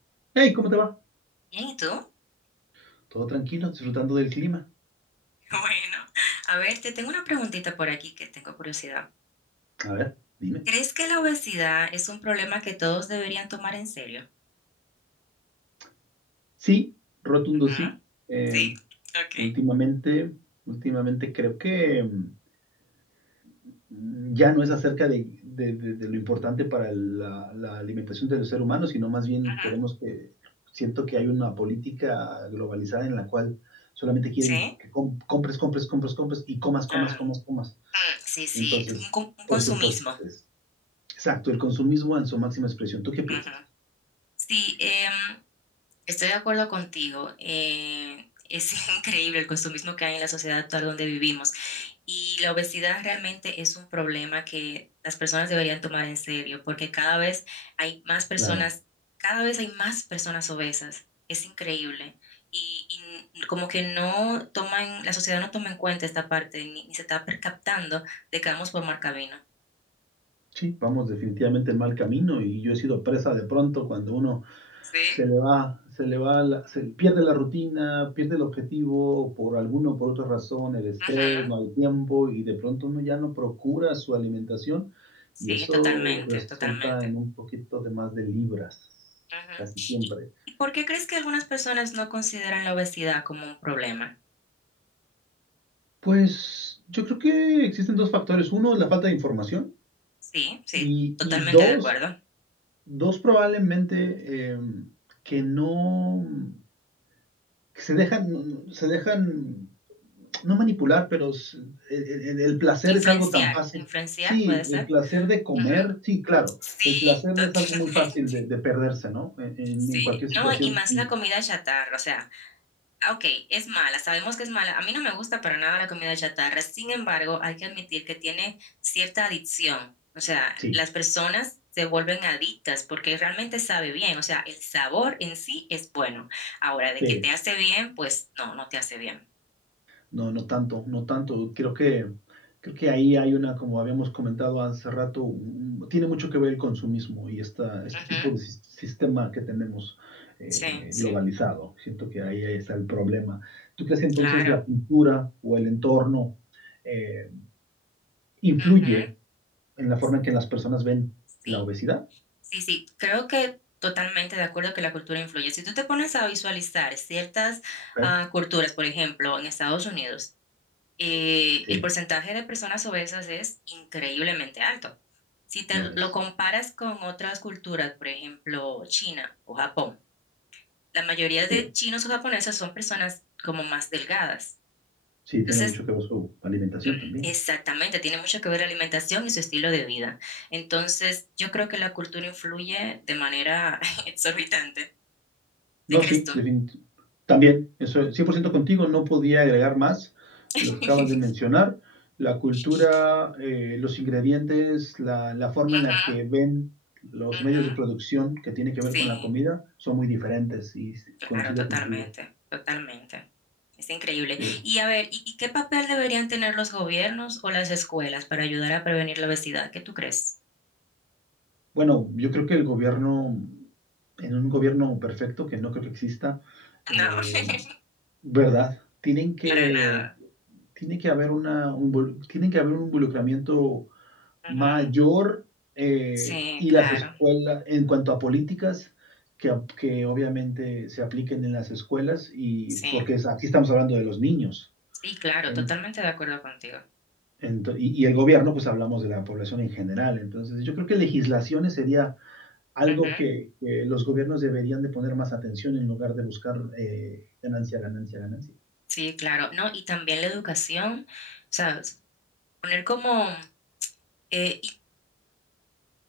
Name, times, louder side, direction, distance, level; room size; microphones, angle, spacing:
voice 1, 0.3-0.9 3.1-4.6 9.8-10.1 10.4-10.6 16.6-16.8 17.2-17.9 18.3-18.7 19.4-20.3 20.7-22.3 23.9-30.3 30.7-33.5 34.0-34.6 34.9-37.7 38.5-39.0 39.5-39.9 40.2-40.3 41.2-43.4 58.4-58.6 70.6-74.9 75.2-75.7 76.0-84.8 85.4-87.3 87.7-88.7 89.6-90.2 96.0-99.7 100.8-101.9 102.9-104.8 105.3-106.5 107.8-109.7 110.4-113.6 114.3-120.1 120.4-121.0 130.6-130.7 137.0-137.2 140.1-142.1 142.6-147.9 148.2-156.3 156.8-157.3 158.4-159.1 159.8-161.0 161.5-162.0 168.0-168.1 171.7-171.8 175.7-176.0 181.5-181.6 185.3-187.3 195.9-196.6 197.3-201.7 202.2-206.6 207.1-210.9 211.3-212.0 214.4-214.5 221.7-223.7 224.2-227.5 228.2-228.7 229.0-230.0 230.8-233.8 234.5-235.4 235.8-238.8 239.4-244.7 245.5-245.6 247.4-252.5 252.8-257.2 257.4-258.4, equal, 85° right, 2.4 m, -24 dB
voice 2, 1.5-2.0 5.5-9.0 10.7-14.2 17.7-17.9 18.5-18.7 19.1-19.5 29.4-29.7 34.4-34.7 36.9-37.2 37.9-40.1 43.3-43.6 44.5-45.4 46.2-48.2 48.5-58.7 59.2-61.0 61.3-69.4 74.9-75.2 81.0-81.5 85.5-86.9 89.3-89.9 90.6-94.1 100.3-100.8 101.3-102.1 112.9-113.5 113.9-114.9 115.1-115.2 115.6-115.9 116.8-118.1 119.9-122.5 123.0-129.9 130.1-131.5 131.8-139.2 147.9-148.3 150.5-151.1 154.2-154.6 158.6-159.0 161.5-161.6 162.5-163.5 163.8-170.3 171.0-174.9 175.5-179.9 180.5-180.6 180.9-183.1 183.4-184.4 185.5-185.7 186.8-194.8 196.0-196.4 200.5-201.2 202.5-202.8 205.7-206.1 207.3-207.7 208.9-209.3 211.2-212.3 212.7-213.2 213.9-219.7 219.9-220.2 226.9-227.7 229.4-230.1 234.4-234.9 236.2-237.0 242.7-243.0 245.0-246.8 252.9-253.2 258.9-261.9 262.6-263.4 264.3-264.7, left 4 dB, 40° left, 1.4 m, -28 dB
6.1 x 5.9 x 2.8 m
head